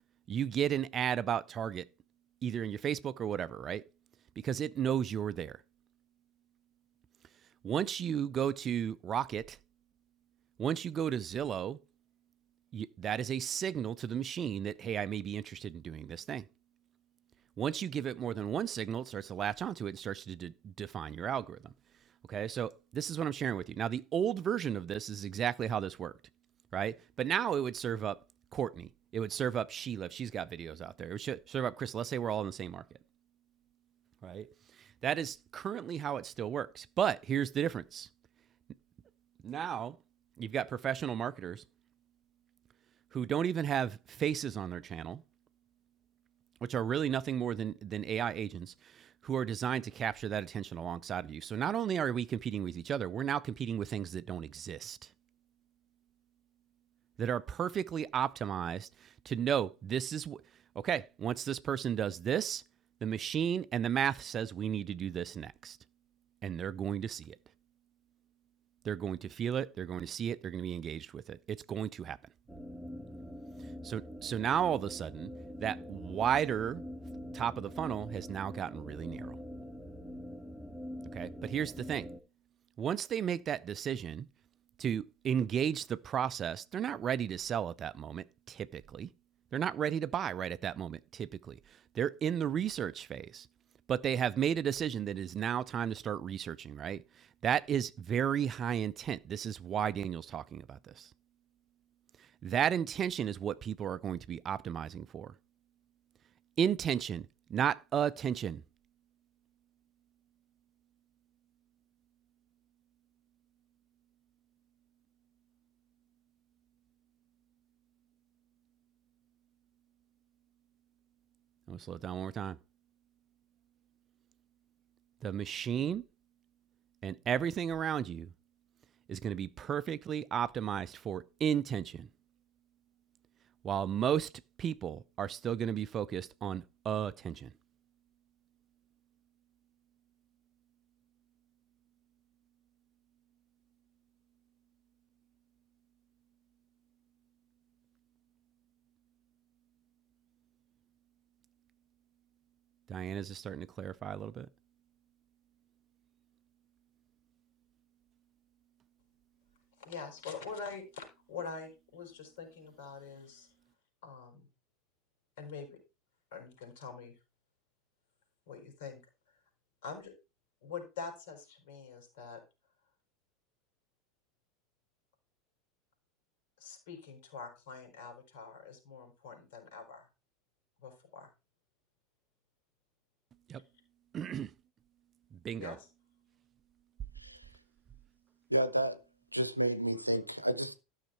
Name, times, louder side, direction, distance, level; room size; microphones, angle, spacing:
voice 1, 0.3-1.9 2.4-3.9 4.4-5.6 7.6-9.6 10.6-11.8 12.7-16.5 17.6-21.7 22.3-26.1 26.7-28.2 28.5-32.8 34.2-38.1 39.4-40.0 40.4-41.6 43.1-45.2 46.6-55.0 57.2-60.4 60.8-62.6 63.0-65.8 66.4-67.4 68.8-72.2 73.8-75.3 75.6-76.8 77.3-79.3 81.1-82.1 82.8-84.3 84.8-89.1 89.5-93.5 93.9-101.1 102.2-105.3 106.6-108.6 121.7-122.6 125.2-126.0 127.0-128.3 129.1-132.1 133.6-134.3 134.6-137.5 152.9-154.5 183.5-183.6 184.1-184.5 185.3-185.8, right 9 dB, 35° right, 0.5 m, -34 dB
sound 1, 72.5-82.2, equal, ahead, 1.5 m, -45 dB
voice 2, 159.8-163.5 164.0-164.5 165.4-165.7 166.3-167.1 168.5-169.0 169.8-170.1 170.6-172.4 176.6-180.1 180.8-181.3 185.6-185.9, left 5 dB, 60° left, 5.0 m, -45 dB
voice 3, 188.5-189.0 189.3-190.7, right 1 dB, 90° right, 0.7 m, -31 dB
13.0 x 6.5 x 4.5 m
figure-of-eight pair, 75°, 0 cm